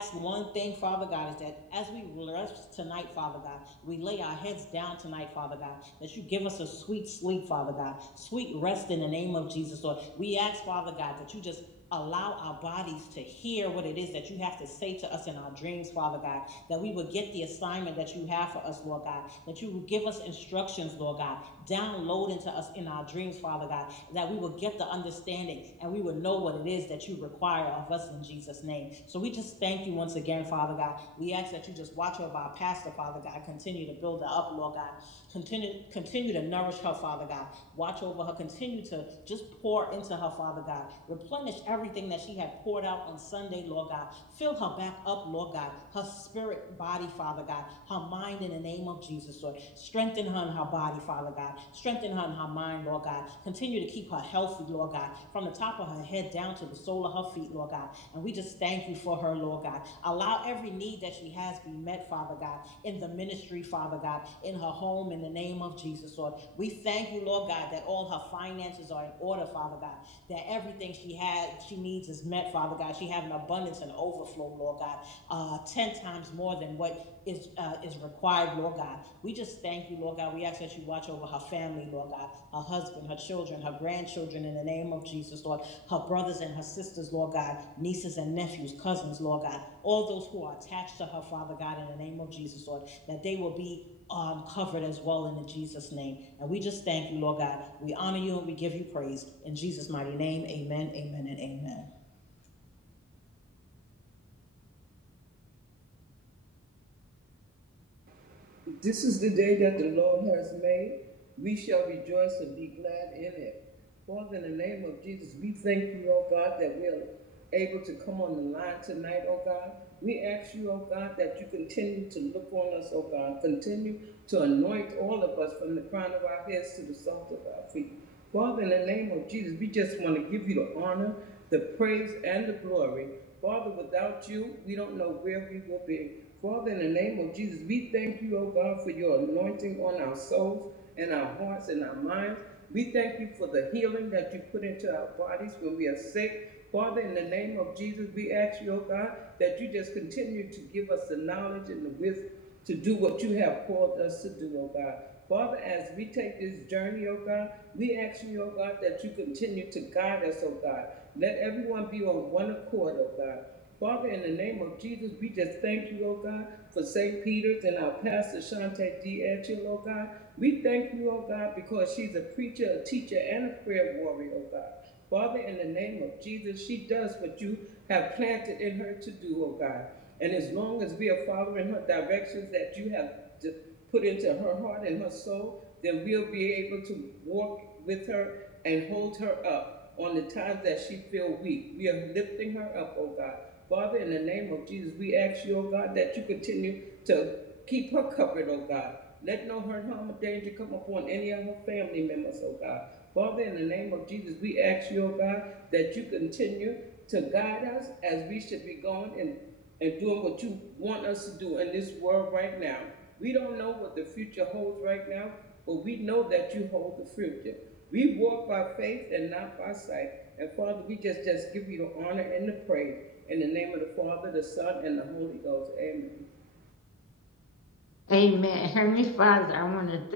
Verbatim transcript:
One thing, Father God, is that as we rest tonight, Father God, we lay our heads down tonight, Father God, that you give us a sweet sleep, Father God, sweet rest in the name of Jesus, Lord. We ask, Father God, that you just allow our bodies to hear what it is that you have to say to us in our dreams, Father God, that we would get the assignment that you have for us, Lord God, that you would give us instructions, Lord God, download into us in our dreams, Father God, that we would get the understanding and we would know what it is that you require of us in Jesus' name. So we just thank you once again, Father God. We ask that you just watch over our pastor, Father God, continue to build her up, Lord God, continue, continue to nourish her, Father God, watch over her, continue to just pour into her, Father God, replenish everything Everything that she had poured out on Sunday, Lord God. Fill her back up, Lord God. Her spirit, body, Father God. Her mind in the name of Jesus, Lord. Strengthen her in her body, Father God. Strengthen her in her mind, Lord God. Continue to keep her healthy, Lord God. From the top of her head down to the sole of her feet, Lord God. And we just thank you for her, Lord God. Allow every need that she has be met, Father God, in the ministry, Father God, in her home, in the name of Jesus, Lord. We thank you, Lord God, that all her finances are in order, Father God. That everything she has, she needs is met, Father God. She have an abundance and overflow, Lord God, uh, ten times more than what is uh, is required, Lord God. We just thank you, Lord God. We ask that you watch over her family, Lord God, her husband, her children, her grandchildren, in the name of Jesus, Lord, her brothers and her sisters, Lord God, nieces and nephews, cousins, Lord God, all those who are attached to her, Father God, in the name of Jesus, Lord, that they will be um, covered as well in Jesus' name. And we just thank you, Lord God. We honor you and we give you praise. In Jesus' mighty name, amen, amen, and amen. This is the day that the Lord has made. We shall rejoice and be glad in it. Father, in the name of Jesus, we thank you, oh God, that we're able to come on the line tonight, oh God. We ask you, oh God, that you continue to look on us, oh God. Continue to anoint all of us from the crown of our heads to the soles of our feet. Father, in the name of Jesus, we just want to give you the honor, the praise, and the glory. Father, without you, we don't know where we will be. Father, in the name of Jesus, we thank you, oh God, for your anointing on our souls and our hearts and our minds. We thank you for the healing that you put into our bodies when we are sick. Father, in the name of Jesus, we ask you, oh God, that you just continue to give us the knowledge and the wisdom to do what you have called us to do, oh God. Father, as we take this journey, oh God, we ask you, oh God, that you continue to guide us, oh God. Let everyone be on one accord, oh God. Father, in the name of Jesus, we just thank you, oh God, for Saint Peter's and our pastor, Shante D'Angelo, oh God. We thank you, oh God, because she's a preacher, a teacher, and a prayer warrior, oh God. Father, in the name of Jesus, she does what you have planted in her to do, oh God. And as long as we are following her directions that you have put into her heart and her soul, then we'll be able to walk with her and hold her up on the times that she feels weak. We are lifting her up, oh God. Father, in the name of Jesus, we ask you, oh God, that you continue to keep her covered, oh God. Let no hurt, harm, or danger come upon any of her family members, oh God. Father, in the name of Jesus, we ask you, oh God, that you continue to guide us as we should be going and, and doing what you want us to do in this world right now. We don't know what the future holds right now, but we know that you hold the future. We walk by faith and not by sight. And Father, we just, just give you the honor and the praise. In the name of the Father, the Son, and the Holy Ghost. Amen. Amen. Heavenly Father, I want to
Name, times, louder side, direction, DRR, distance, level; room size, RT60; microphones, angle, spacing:
voice 1, 0.0-11.6 11.9-76.9 77.3-79.0 79.2-93.8 94.1-101.9, left 3 dB, 35° left, 6 dB, 0.9 m, -35 dB
voice 2, 108.2-111.0 111.4-113.5 114.1-117.0 117.5-119.7 120.0-133.1 133.4-136.1 136.4-140.6 141.0-142.4 142.7-146.3 146.7-149.1 149.4-152.2 152.7-155.0 155.3-160.9 161.1-163.4 163.8-177.6 177.9-179.9 180.2-183.1 183.4-183.5 183.9-185.5 185.8-187.5 187.8-188.3 188.6-189.6 190.0-193.4 193.7-196.8 197.1-197.3 197.7-198.9 199.2-202.8 203.2-206.8 207.1-209.4 209.8-212.9 213.2-215.3 215.7-217.6 217.9-220.1 220.4-222.9 223.3-226.1, right 3 dB, 40° right, 5 dB, 0.5 m, -31 dB
voice 3, 228.1-230.1, left 3 dB, 75° left, 7 dB, 0.9 m, -24 dB
15.5 x 13.5 x 2.5 m, 1.1 s
head